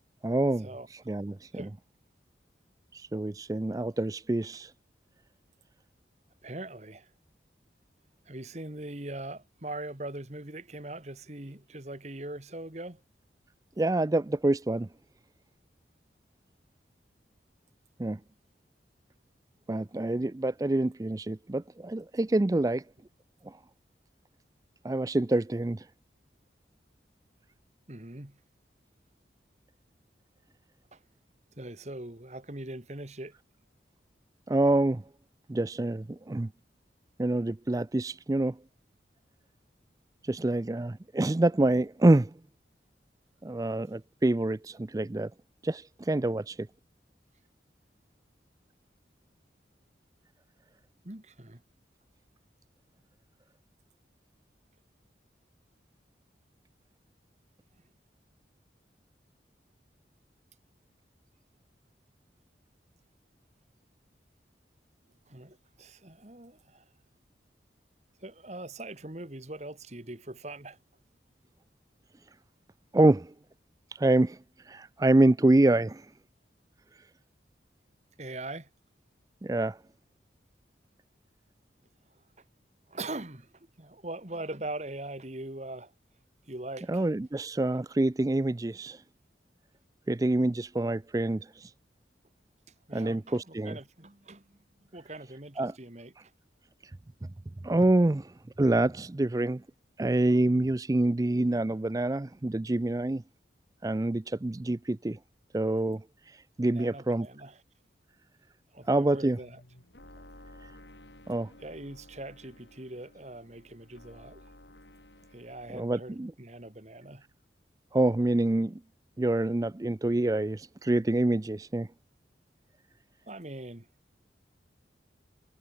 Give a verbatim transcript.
Oh, So yeah, that's, uh, so it's in outer space. apparently, have you seen the uh, Mario Brothers movie that came out just the just like a year or so ago? Yeah, the the first one. Yeah, but I di- but I didn't finish it. But I, I kind of like. I was entertained. Mm-hmm. So, so how come you didn't finish it? Oh, just uh, you know the plot is you know just like uh, it's not my uh, favorite something like that. Just kind of watch it. Okay. All right. So, so uh, aside from movies, what else do you do for fun? Oh, I'm I'm into A I. A I. Yeah. what What about A I do you uh, do you like? Oh, just uh, creating images, creating images for my friends, and then what kind posting. of what kind of Uh, images do you make? oh, lots different. I'm using the Nano Banana, the Gemini, and the Chat G P T. So give me a Nano prompt. Banana. I don't think How I've about heard of you? that. Oh, Yeah, I use Chat G P T to uh, make images a lot. Yeah, I hadn't what? heard of Nano Banana. Oh, meaning you're not into A I, it's creating images. Yeah. I mean,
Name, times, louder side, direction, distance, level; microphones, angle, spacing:
voice 1, 0.2-1.7 2.9-4.7 13.8-14.9 18.0-18.2 19.7-22.8 23.5-23.6 24.8-25.9 34.5-35.0 35.5-36.5 37.2-38.6 40.2-42.3 43.4-45.3 45.6-46.7 72.9-73.3 73.9-74.4 74.6-76.1 79.4-79.8 86.9-89.0 90.1-91.7 92.9-93.8 95.6-95.7 97.6-98.3 98.6-99.6 100.0-103.2 103.8-105.2 105.5-107.3 108.9-109.4 111.3-111.5 115.7-116.3 117.9-118.8 119.2-121.9, right 2 dB, 20° right, 0.4 m, -26 dB
voice 2, 6.4-7.1 8.3-13.0 27.9-28.4 30.9-31.0 31.5-33.4 51.0-51.6 65.3-66.8 68.2-70.8 78.2-78.7 82.9-85.9 86.5-87.0 92.9-94.6 94.9-96.1 106.6-107.6 108.7-109.6 111.6-114.4 115.3-117.2 123.3-123.9, right 2 dB, 40° right, 2.0 m, -41 dB
sound 1, 108.8-115.8, left 1 dB, 75° left, 6.6 m, -54 dB
head